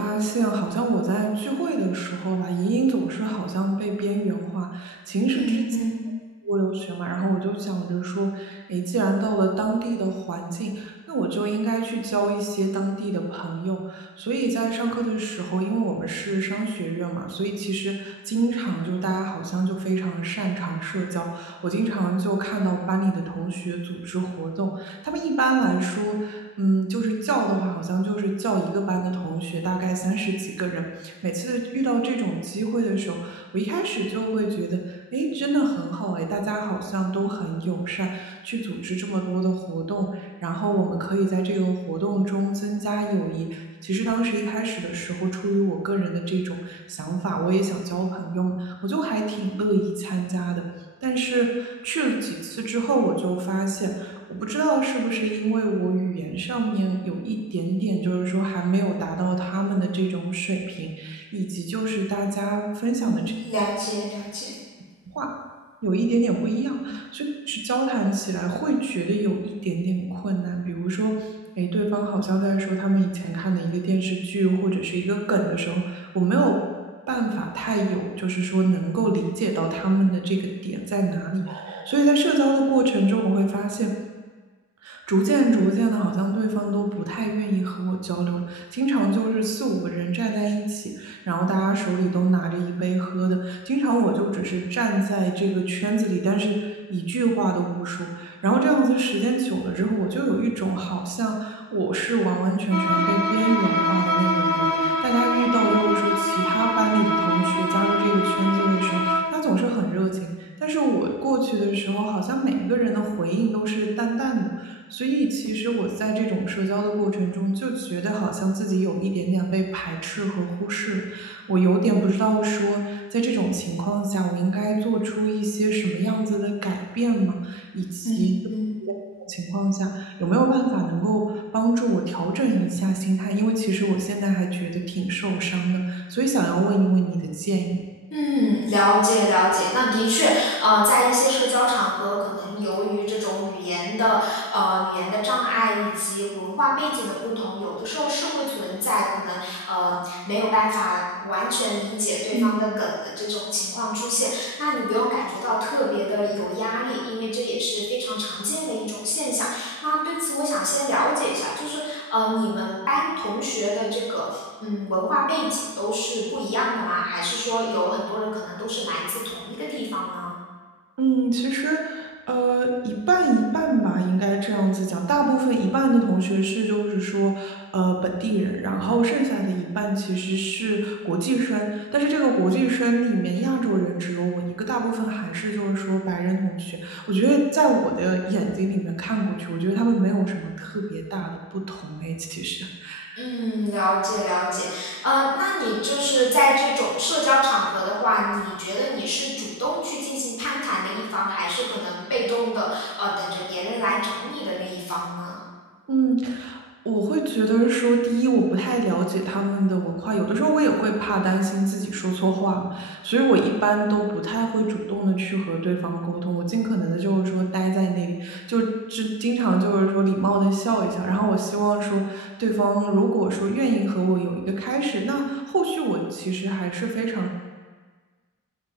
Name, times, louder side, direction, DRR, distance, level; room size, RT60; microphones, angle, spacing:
voice 1, 0.0-5.6 6.4-50.7 51.0-63.2 65.1-65.3 65.8-71.2 71.6-76.6 77.1-83.9 84.8-128.4 128.8-128.9 129.3-137.8 152.3-152.7 171.0-193.3 205.9-206.6 206.8-227.3, right 3 dB, 90° right, 4 dB, 0.4 m, -24 dB
voice 2, 5.4-6.0 62.9-64.5 66.8-66.9 128.0-128.2 128.5-128.7 138.1-170.3 193.2-205.4, equal, 60° left, -5 dB, 0.9 m, -24 dB
Bowed string instrument, 102.7-109.3, equal, 45° right, 0.7 m, -23 dB
2.9 x 2.7 x 3.6 m, 1.4 s
head